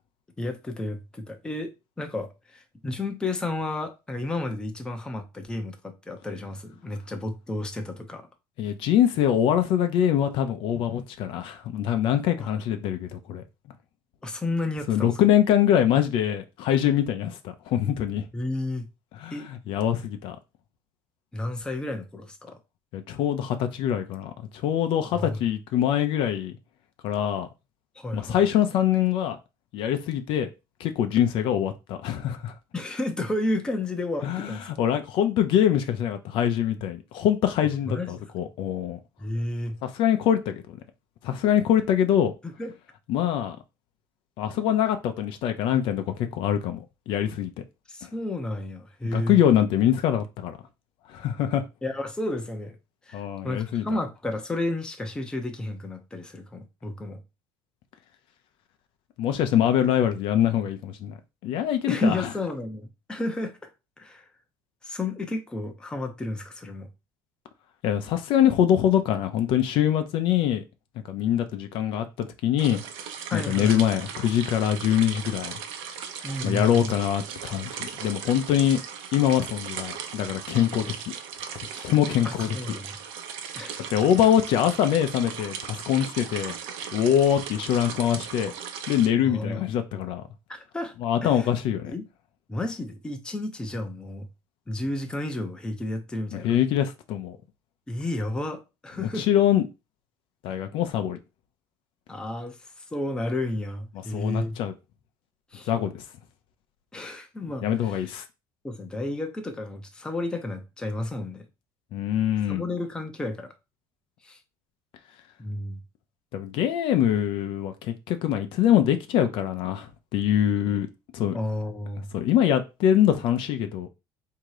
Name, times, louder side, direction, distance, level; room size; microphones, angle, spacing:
voice 1, 0.4-1.7 2.0-8.3 12.4-12.5 14.2-15.1 18.3-18.8 19.3-19.5 21.3-22.6 25.0-25.4 27.9-28.4 32.7-34.7 37.6-38.1 39.2-39.8 42.4-42.7 47.9-49.4 51.8-52.8 53.1-57.2 61.9-64.3 64.8-66.9 73.3-73.8 76.2-76.9 81.7-81.9 82.2-83.0 83.5-83.8 89.2-89.6 90.5-90.9 91.2-91.5 91.8-92.0 92.5-94.3 94.7-96.5 97.9-99.3 100.5-100.6 102.1-104.6 105.5-105.7 106.9-108.1 108.6-111.4 112.5-113.5 114.2-114.4 115.4-115.8 121.3-122.1, left 2 dB, 10° left, 0.7 m, -32 dB
voice 2, 8.6-13.4 14.9-18.3 19.2-20.4 22.9-24.3 24.6-26.5 27.0-27.5 28.1-29.4 29.7-30.5 30.8-32.5 34.2-39.0 39.8-40.8 41.2-42.3 43.1-43.6 44.4-47.5 49.1-50.6 51.1-51.6 53.1-54.0 59.2-61.1 61.4-62.3 67.8-70.6 71.1-72.8 73.3-75.6 76.4-78.8 79.1-80.9 81.8-82.5 83.9-86.5 86.9-88.5 88.9-90.2 91.0-91.9 96.3-97.4 99.0-99.6 100.4-101.2 104.1-104.7 105.7-106.0 107.6-108.2 111.9-112.6 116.3-120.9 121.1-121.4 122.1-123.9, left 10 dB, 60° left, 0.6 m, -24 dB
sound 1, 72.6-89.1, right 7 dB, 80° right, 0.8 m, -37 dB
3.7 x 2.8 x 4.7 m
cardioid pair, 145°, 10 cm